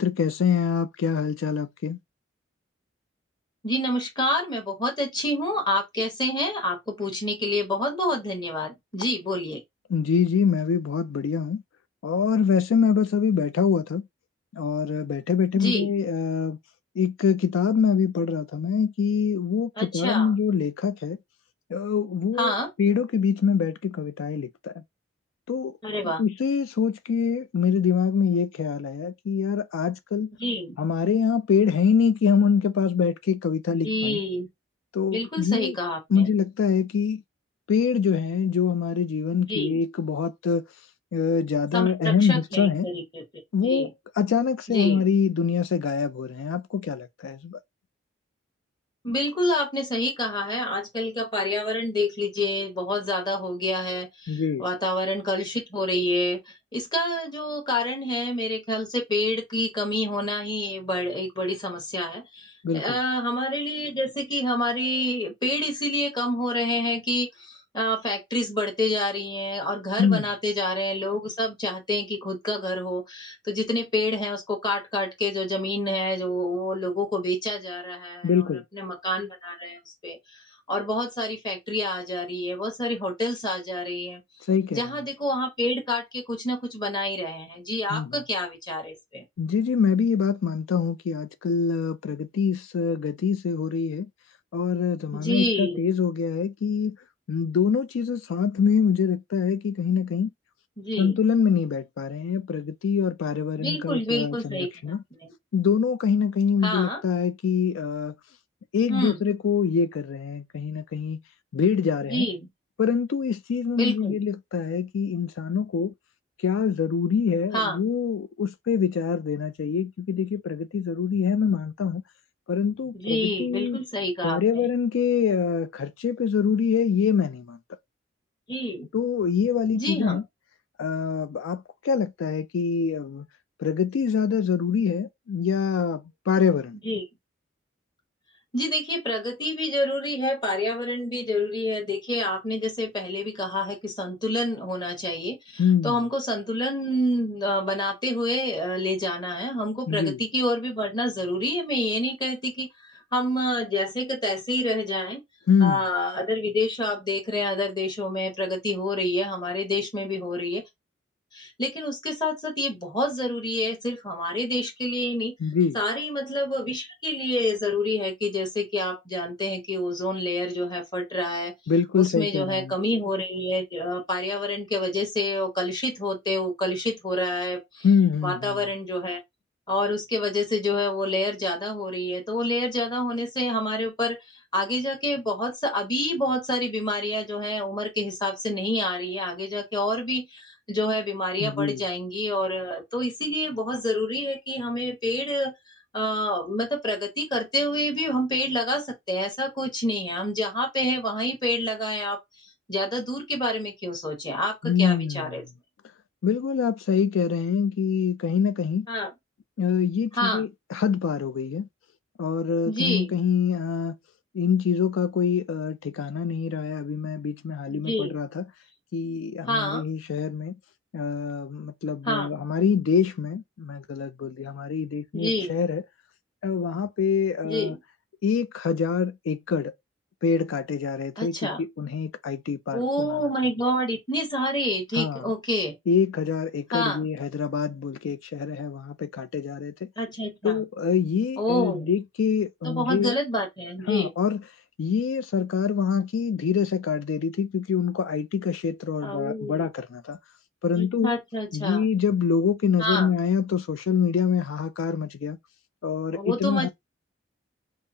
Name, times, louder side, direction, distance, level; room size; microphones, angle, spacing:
voice 1, 0.0-2.0 9.9-11.6 12.0-14.1 14.5-16.6 17.0-21.2 21.7-24.8 25.5-25.7 26.0-30.3 30.8-34.2 34.9-35.8 36.1-37.2 37.7-40.6 41.1-42.9 43.5-43.9 44.2-47.6 54.3-54.6 62.6-63.0 70.0-70.3 78.2-78.6 84.5-84.8 87.9-88.2 89.4-94.1 94.5-97.0 97.3-100.3 101.0-105.0 105.5-108.1 108.7-111.2 111.5-112.3 112.8-115.9 116.4-122.0 122.5-123.8 124.2-127.6 128.9-130.2 130.8-133.3 133.6-136.8 145.6-146.0 149.9-150.2 155.5-155.8 165.4-165.8 171.7-172.7 177.8-178.6 191.4-191.8 204.6-205.4 206.2-208.9 209.6-211.7 212.2-214.0 214.3-218.4 218.9-220.6 220.9-225.8 226.4-227.8 228.2-229.7 230.2-233.1 234.9-235.3 235.9-239.9 240.4-243.1 243.9-244.4 244.8-250.2 250.6-251.1 251.5-255.4 255.8-256.7, left 6 dB, 90° left, 0.4 m, -25 dB
voice 2, 3.6-9.6 15.6-15.9 19.8-20.3 22.4-22.7 25.8-26.2 30.4-30.7 33.8-34.5 35.1-36.3 39.5-39.8 41.7-43.2 43.6-43.9 44.7-45.0 49.0-84.2 84.7-89.2 95.1-95.8 100.8-101.1 103.6-105.0 105.2-105.3 106.6-107.0 108.9-109.2 112.1-112.4 113.8-114.2 117.5-117.8 122.9-124.4 128.5-128.9 129.7-130.2 136.8-137.0 138.5-155.2 155.6-160.6 161.3-165.3 165.7-171.5 172.0-177.9 178.2-179.2 179.7-195.5 195.9-202.2 202.7-205.4 208.9-209.1 210.1-210.4 212.7-213.1 217.7-218.2 219.5-219.8 222.0-222.4 225.1-225.6 227.4-227.8 231.2-231.6 232.7-235.7 236.7-237.1 240.0-240.6 241.4-241.9 242.6-244.1 249.0-249.7 250.8-251.9 252.8-253.1 256.1-256.7, left 1 dB, 20° left, 1.2 m, -28 dB
5.3 x 2.0 x 2.7 m
head